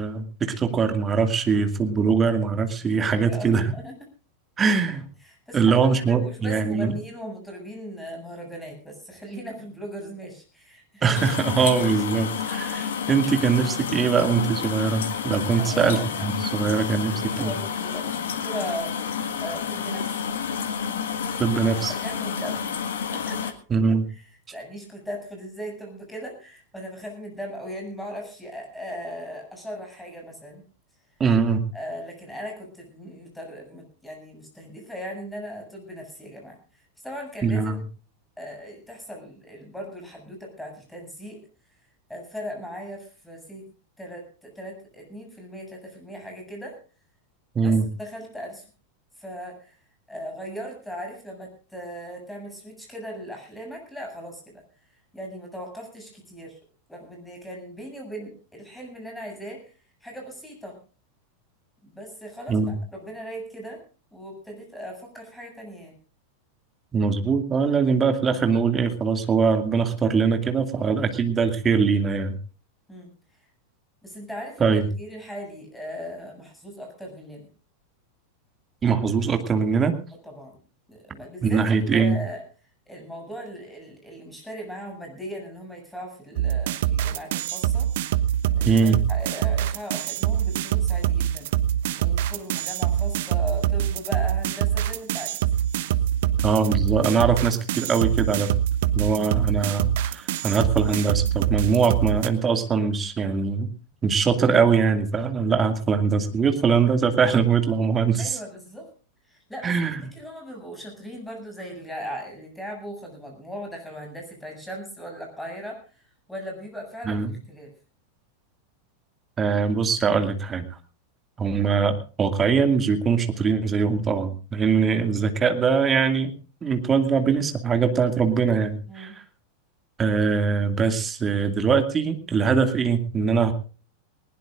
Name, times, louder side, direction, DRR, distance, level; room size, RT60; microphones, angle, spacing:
voice 1, 0.0-3.7 4.6-5.0 5.5-7.0 11.0-17.5 21.4-21.9 23.7-24.1 31.2-31.6 37.4-37.8 47.5-47.9 62.5-62.7 66.9-72.4 74.6-74.9 78.8-80.0 81.4-82.2 88.7-89.0 96.4-98.5 98.9-103.7 104.0-108.4 109.6-110.0 117.0-117.3 119.4-120.8 121.4-126.3 126.6-129.2 130.0-133.5, right 5 dB, 20° right, 7 dB, 2.2 m, -22 dB
voice 2, 2.8-4.0 5.2-11.2 15.5-16.2 16.6-18.9 19.4-20.3 21.7-23.6 24.2-30.6 31.7-37.8 38.4-41.4 42.1-43.7 44.0-46.8 47.6-48.6 49.2-49.8 50.1-54.6 55.1-56.6 56.9-59.7 60.0-60.8 61.8-63.8 64.1-65.9 72.9-73.1 74.0-77.5 80.2-80.6 80.9-82.4 82.9-87.9 88.6-91.5 92.0-95.4 108.2-108.9 109.3-109.8 110.1-117.7 128.9-129.1, equal, 5° left, 1 dB, 7.5 m, -38 dB
sound 1, 11.1-23.5, left 7 dB, 60° left, 1.7 m, -29 dB
sound 2, 86.4-102.3, right 11 dB, 55° right, 0.8 m, -24 dB
20.0 x 20.0 x 2.5 m, 0.37 s
figure-of-eight pair, 90°, 0 cm